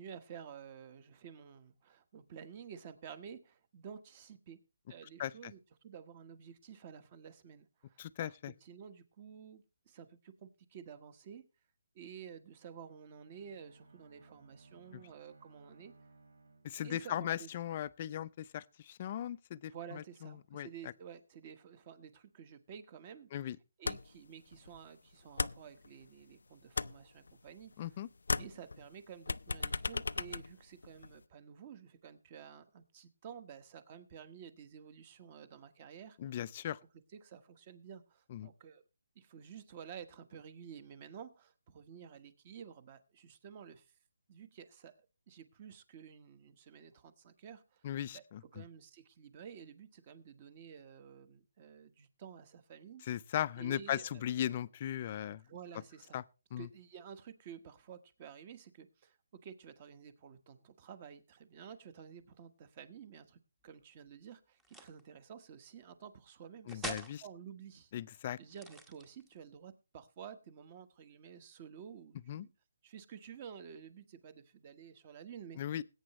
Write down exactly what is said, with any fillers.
Mieux à faire, heu, je fais mon mon planning et ça me permet d'anticiper, Mmh, heu, tout les à choses fait. et surtout d'avoir un objectif à la fin de la semaine. Tout à Parce que fait. sinon, du coup, c'est un peu plus compliqué d'avancer et heu, de savoir où on en est, heu, surtout dans les formations, Oui. heu, comment on en est Et c'est et des ça favorise formations, heu, payantes et certifiantes? C'est des Voilà, c'est ça. formations C'est oui, des d'accord. ouais, c'est des f enfin, des trucs que je paye quand même Oui. et qui mais qui sont, heu, qui sont en rapport avec les les les comptes de formation et compagnie Mmh mh. et ça permet quand même d'obtenir des diplômes et vu que c'est quand même pas nouveau, je le fais quand même depuis un un petit temps, bah, ça a quand même permis, heu, des évolutions, heu, dans ma carrière. Bien sûr. Donc je sais que ça fonctionne bien. Mmh mh. Donc heu, il faut juste, voilà, être un peu régulier. Mais maintenant, pour revenir à l'équilibre, bah, justement, le f vu qu'il y a ça j'ai plus qu'une une semaine et trente-cinq heures, Oui. bah, il Mmh faut quand mh. même s'équilibrer et le but, c'est quand même de donner, hem, heu, du temps à sa famille C'est ça, ne pas et heu s'oublier non plus, heu, dans Voilà, c'est tout ça. ça. Parce Mmh. qu'il y a un truc, heu, parfois qui peut arriver, c'est que, OK, tu vas t'organiser pour le temps de ton travail, très bien, tu vas t'organiser pour le temps de ta famille, mais un truc, comme tu viens de le dire, qui est très intéressant, c'est aussi un temps pour soi-même. Ça, Bah oui, parfois, on l'oublie. De exact. dire: «Beh, toi aussi, tu as le droit, parfois, tes moments, entre guillemets, «solo» où Mmh mh. tu tu fais ce que tu veux, hein, le le but, c'est pas de f d'aller sur la lune, mais Oui.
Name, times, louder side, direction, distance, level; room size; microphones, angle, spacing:
voice 1, 0.0-4.6 4.9-11.5 11.9-16.0 16.8-17.5 19.7-23.5 23.8-27.9 28.3-36.4 37.1-38.8 39.1-43.9 44.3-47.9 48.1-53.1 53.6-54.2 55.5-56.2 56.6-67.9 68.4-72.5 72.8-75.7, right 8 dB, 25° right, 1.2 m, -52 dB
voice 2, 5.2-5.5 8.0-8.5 14.9-15.0 16.6-20.9 23.3-23.6 27.8-28.1 36.2-36.8 38.3-38.5 47.8-48.6 53.0-55.4 56.1-56.2 56.5-56.7 66.7-67.2 67.9-68.4 72.3-72.5 75.6-75.8, left 11 dB, 30° left, 0.5 m, -38 dB
Bowed string instrument, 12.7-17.4, right 3 dB, 75° right, 2.9 m, -62 dB
sound 1, 23.9-24.3 24.5-26.3 26.6-27.9 28.2-31.2, left 3 dB, 90° left, 0.5 m, -37 dB
sound 2, 64.6-65.1 66.7-67.2 68.5-69.4, right 1 dB, 5° right, 1.0 m, -45 dB
20.5 x 8.9 x 3.1 m
hypercardioid pair, 170°, 0 cm